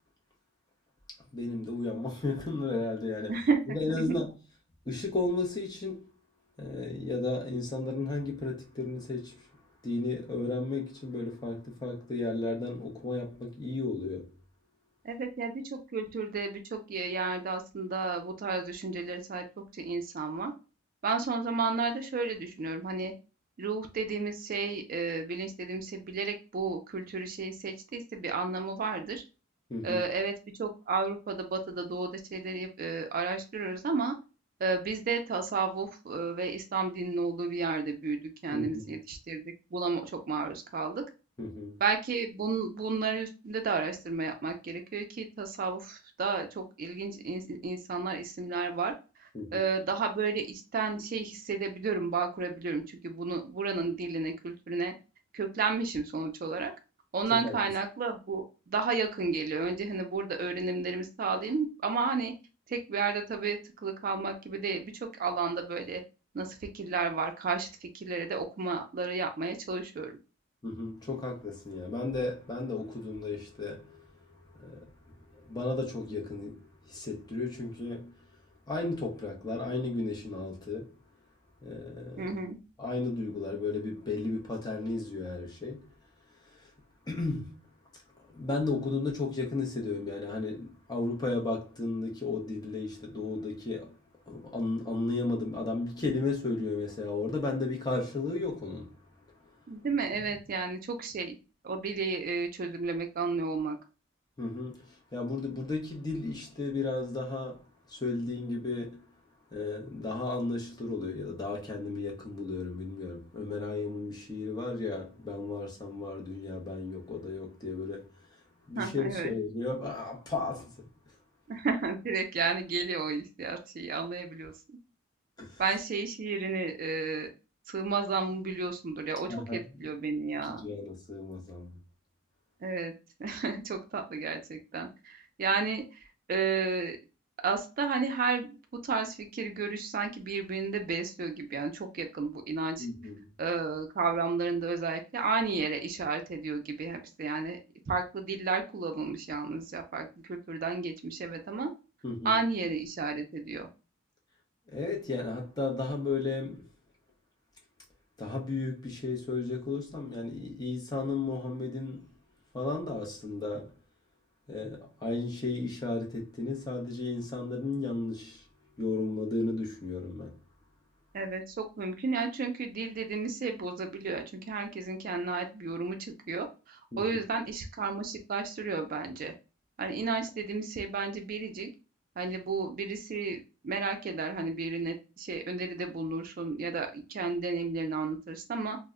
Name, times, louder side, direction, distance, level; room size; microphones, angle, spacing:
voice 1, 1.3-3.3 3.7-4.3 4.9-6.1 6.6-9.5 9.8-14.3 29.7-30.0 38.5-38.9 41.4-41.8 49.3-49.6 57.4-57.6 70.6-74.0 74.6-78.2 78.7-80.9 81.6-82.4 82.8-85.9 87.1-87.6 88.3-93.9 94.3-98.9 104.4-104.9 105.1-109.0 109.5-118.1 118.7-120.9 125.4-125.6 129.3-129.9 130.5-131.8 142.8-143.3 152.0-152.4 154.7-156.7 158.2-162.0 162.5-163.7 164.5-168.4 168.8-170.4 176.9-177.2, left 3 dB, 20° left, 0.6 m, -34 dB
voice 2, 3.3-4.2 15.0-19.4 19.7-20.5 21.0-23.1 23.6-29.2 29.8-34.2 34.6-41.0 41.8-48.9 49.2-54.9 55.3-56.7 57.1-62.3 62.7-66.0 66.3-70.1 82.2-82.6 99.7-101.4 101.6-103.8 118.7-119.3 121.5-124.5 125.6-127.3 127.7-130.7 132.6-132.9 133.2-135.8 136.3-137.0 137.4-138.5 138.8-142.9 143.4-147.6 147.9-151.7 152.2-153.7 171.1-179.3 179.8-181.7 182.2-188.8, right 4 dB, 45° right, 0.4 m, -32 dB
2.1 x 2.0 x 3.5 m
head